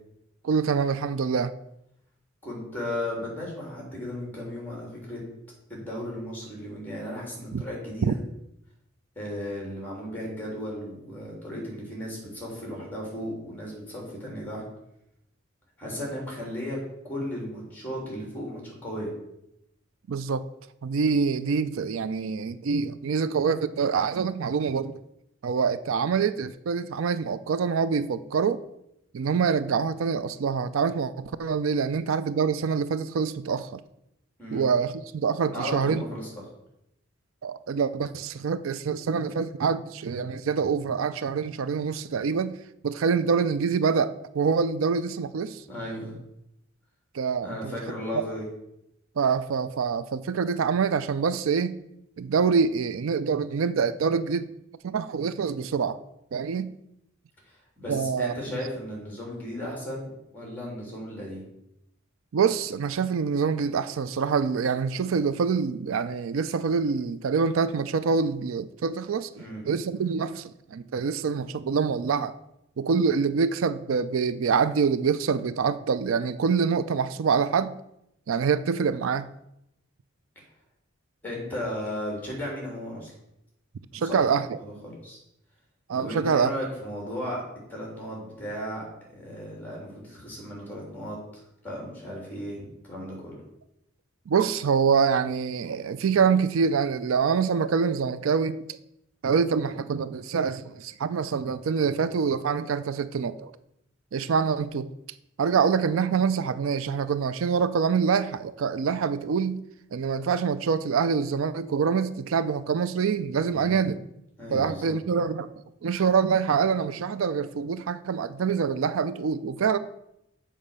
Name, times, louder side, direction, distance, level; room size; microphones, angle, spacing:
voice 1, 0.4-1.5 7.5-7.6 8.0-8.1 20.1-20.4 20.8-24.9 25.4-28.6 29.1-33.8 34.5-36.0 37.4-42.6 42.8-45.6 47.1-47.8 49.2-51.8 52.2-54.5 54.8-56.0 56.3-56.7 57.9-58.3 62.3-72.3 72.8-77.8 78.3-79.3 83.9-84.6 85.9-86.5 94.3-98.6 99.2-103.5 104.1-104.9 105.4-109.6 109.9-114.0 114.5-115.5 115.8-119.8, right 6 dB, 85° right, 0.4 m, -25 dB
voice 2, 2.4-5.2 5.7-8.2 9.1-14.6 15.8-16.8 17.1-19.1 34.4-34.7 35.5-36.3 45.7-46.1 47.4-48.4 57.5-61.5 69.4-69.6 81.2-83.1 84.0-84.2 84.5-85.2 85.9-87.4 87.7-88.8 89.1-93.4 113.5-113.8 114.4-115.0, equal, 10° left, 3.2 m, -35 dB
7.3 x 5.1 x 6.5 m
head